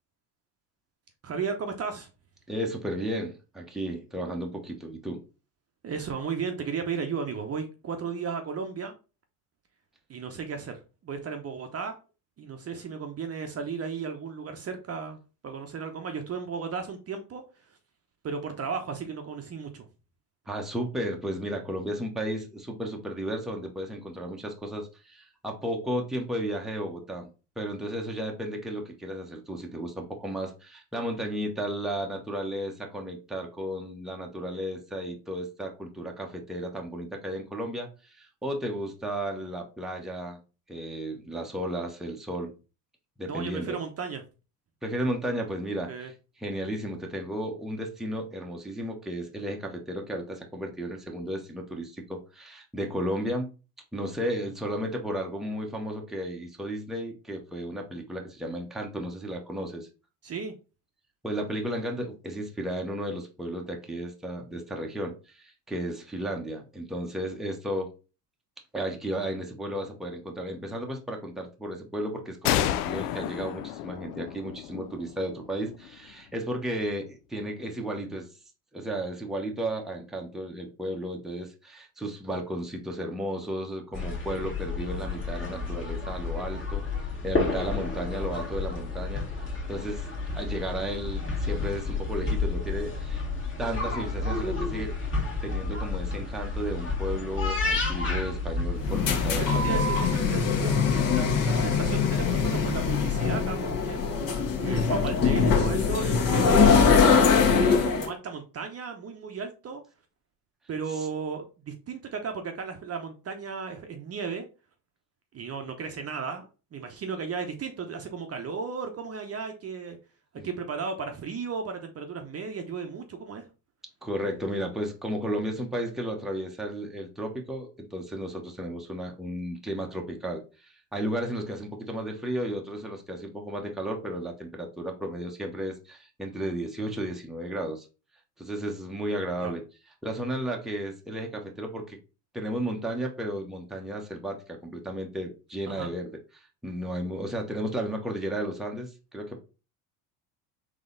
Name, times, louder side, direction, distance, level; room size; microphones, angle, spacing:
voice 1, 1.2-2.1 5.8-8.9 10.1-11.9 12.4-15.2 15.4-17.4 18.2-19.8 43.3-44.2 45.9-46.1 60.2-60.5 99.4-104.0 104.6-109.8 110.7-114.5 115.3-120.0 120.4-123.5 139.4-139.5 145.7-145.9, right 5 dB, 30° right, 0.8 m, -35 dB
voice 2, 2.5-5.2 20.5-27.3 27.6-40.4 40.7-42.5 43.2-43.8 44.8-53.5 53.9-59.9 61.2-67.9 68.7-78.3 78.7-86.8 87.2-90.1 90.3-93.3 93.6-94.9 95.4-99.8 104.7-104.9 111.0-111.1 120.4-120.5 124.0-137.9 138.4-139.6 140.0-142.0 142.3-149.4, equal, ahead, 0.9 m, -34 dB
sound 1, 72.4-76.0, left 12 dB, 70° left, 0.6 m, -31 dB
sound 2, 83.9-99.8, left 3 dB, 25° left, 1.6 m, -31 dB
sound 3, 98.8-108.1, left 5 dB, 45° left, 1.5 m, -22 dB
3.9 x 3.0 x 3.8 m
hypercardioid pair, 80°, 46 cm